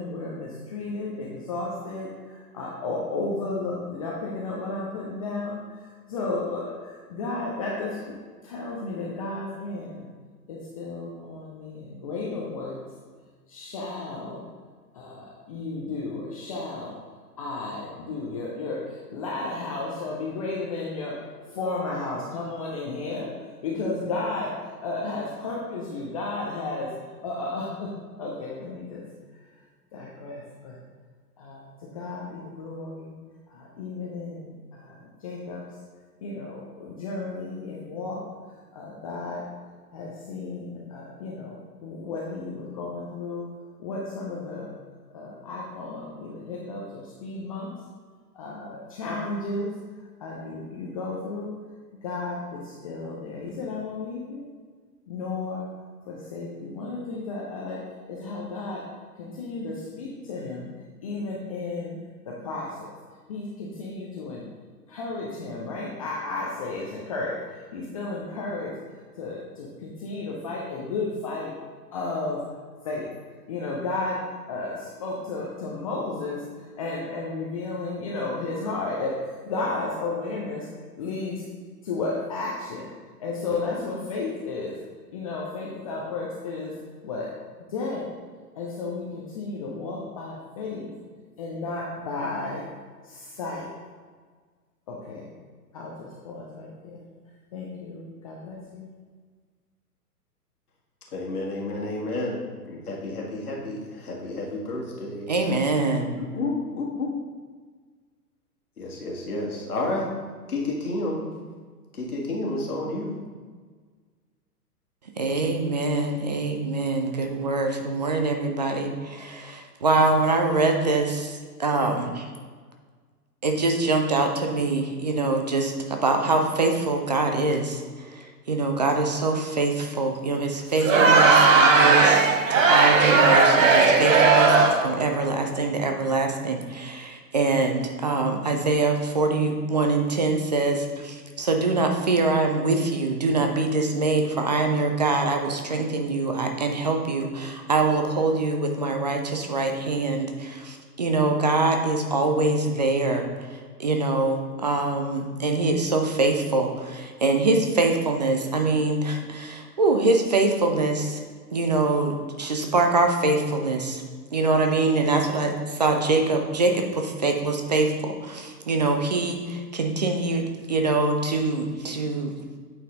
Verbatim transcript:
We're mistreated, exhausted, uh, or overlooked. Y'all picking up what I'm putting down? So, uh, God, that just tells me that God's hand is still on me, and greater works shall uh, you do, or shall I do. Your, your latter house shall be greater than your former house. Come on in here, because God uh, has purposed you. God has, uh, uh, okay, let me just digress, but uh, to God be the glory, uh, even in uh, Jacob's, you know, journey and walk, uh, God has seen, uh, you know, what he was going through, what some of the, uh, I call them either hiccups or speed bumps, uh, challenges uh, you, you go through. God is still there. He said, I won't leave you, nor forsake you. One of the things that I like is how God continued to speak to him, even in the process. He's continued to encourage him, right? I, I say it's encouraged. He's still encouraged to, to continue to fight a good fight of faith. You know, God uh, spoke to, to Moses and, and revealing, you know, his heart. That God's awareness leads to what? Action. And so that's what faith is. You know, faith without works is what? Dead. And so we continue to walk by faith and not by sight. Okay, I'll just pause right there. Thank you. God bless you. Amen, amen, amen. Happy, happy, happy, happy, happy birthday. Amen. Ooh, ooh, ooh. Yes, yes, yes. All right. Kiki Kim. Kiki Kim, it's on you. Amen, amen. Good words. Good morning, everybody. Wow, when I read this, um, it just jumped out to me, you know, just about how faithful God is. You know, God is so faithful. You know, his faithfulness is from everlasting to everlasting. And um, Isaiah forty-one and ten says, so do not fear, I am with you. Do not be dismayed, for I am your God. I will strengthen you and help you. I will uphold you with my righteous right hand. You know, God is always there, you know, um, and he is so faithful. And his faithfulness, I mean, ooh, his faithfulness, you know, should spark our faithfulness. You know what I mean? And that's what I saw Jacob. Jacob was, faith, was faithful. You know, he continued, you know, to to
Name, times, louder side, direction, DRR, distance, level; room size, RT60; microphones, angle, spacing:
voice 1, 0.0-8.1 8.4-10.1 10.5-12.8 13.5-14.4 14.9-17.0 17.4-27.9 28.2-29.4 29.9-30.8 31.4-33.1 33.5-35.6 36.2-38.2 38.7-39.5 39.9-43.5 43.8-44.7 45.1-47.7 48.3-49.7 50.2-51.5 52.0-54.5 55.1-55.7 56.0-57.8 58.1-58.8 59.2-60.6 61.0-62.0 62.3-62.9 63.3-64.4 64.9-71.5 71.9-72.4 72.8-73.1 73.5-80.7 81.0-81.4 81.8-82.9 83.2-84.7 85.1-86.7 87.0-87.3 87.7-88.1 88.6-90.9 91.4-92.6 93.0-93.7 94.9-95.2 95.7-97.0 97.5-98.8, left 3 dB, 25° left, -4 dB, 0.5 m, -33 dB
voice 2, 101.1-102.4 102.7-105.3 106.2-107.1 108.8-110.1 110.5-111.2 111.9-113.1, left 2 dB, 65° left, -2 dB, 1.8 m, -30 dB
voice 3, 105.3-106.1 115.2-122.3 123.4-127.8 128.1-132.2 132.5-161.2 161.5-164.0 164.3-172.3, right 3 dB, 30° right, 4 dB, 0.4 m, -24 dB
Crowd, 130.8-134.9, right 4 dB, 55° right, 0.8 m, -17 dB
8.5 x 4.2 x 3.7 m, 1.5 s
figure-of-eight pair, 110°, 48 cm